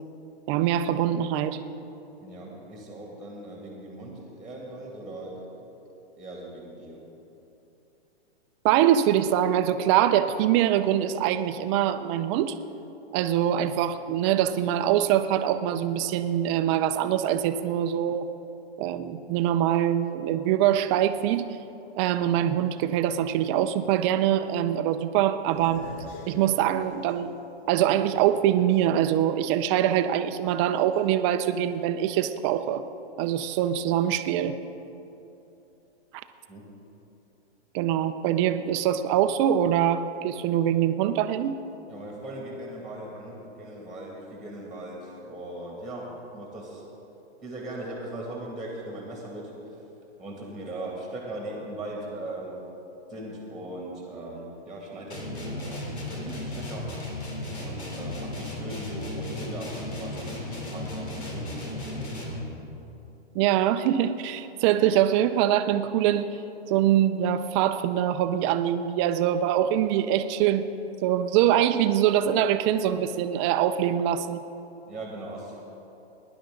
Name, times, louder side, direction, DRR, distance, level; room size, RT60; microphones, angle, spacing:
voice 1, 0.5-1.6 8.6-12.6 13.1-18.3 18.8-21.5 22.0-25.9 26.3-27.3 27.7-32.8 33.2-34.6 37.7-41.6 63.3-66.3 66.7-70.7 71.0-74.4, right 11 dB, 30° right, 10 dB, 0.5 m, -24 dB
voice 2, 2.2-5.7 6.2-7.1 36.5-36.8 41.9-46.8 47.4-49.5 50.2-52.7 53.1-56.9 57.6-62.2 74.9-75.6, right 1 dB, ahead, -2 dB, 2.1 m, -39 dB
sound 1, 25.5-28.6 29.1-29.2 30.7-31.0, left 1 dB, 55° left, 2.5 m, -44 dB
sound 2, 55.1-62.6, left 1 dB, 80° left, 3.3 m, -35 dB
19.0 x 10.5 x 3.8 m, 2.9 s
hypercardioid pair, 135°, 32 cm